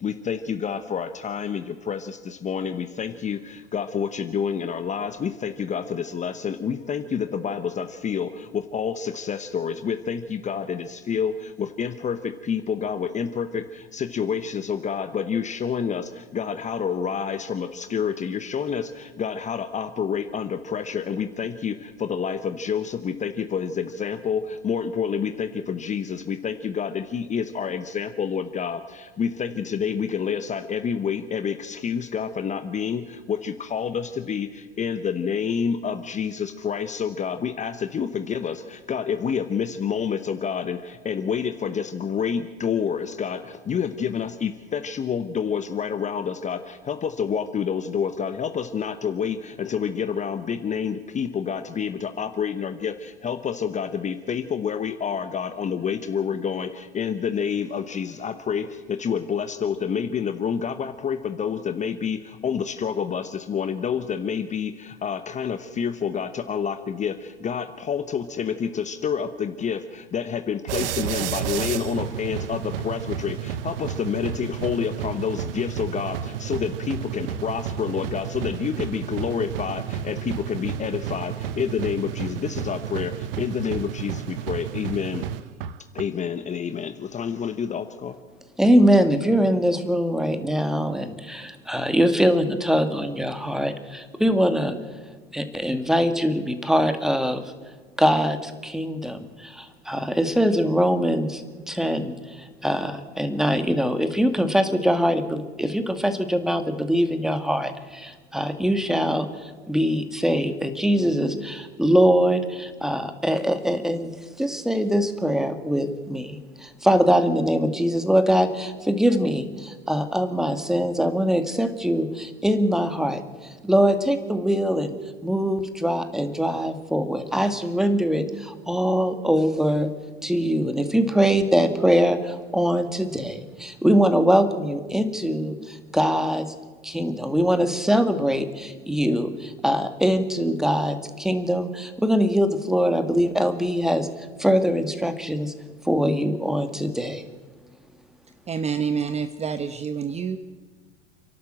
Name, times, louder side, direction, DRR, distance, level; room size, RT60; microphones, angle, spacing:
voice 1, 0.0-85.3 85.9-88.2, left 7 dB, 20° left, 10 dB, 1.0 m, -28 dB
sound 1, 70.7-86.0, right 10 dB, 60° right, 1.1 m, -31 dB
voice 2, 88.6-94.8 95.3-97.5 98.0-125.0 125.2-129.9 130.2-136.5 136.8-145.5 145.8-147.2, equal, ahead, 8 dB, 2.0 m, -23 dB
voice 3, 148.5-150.4, right 6 dB, 20° right, 12 dB, 1.0 m, -27 dB
29.5 x 11.5 x 7.8 m, 1.4 s
figure-of-eight pair, 85°, 32 cm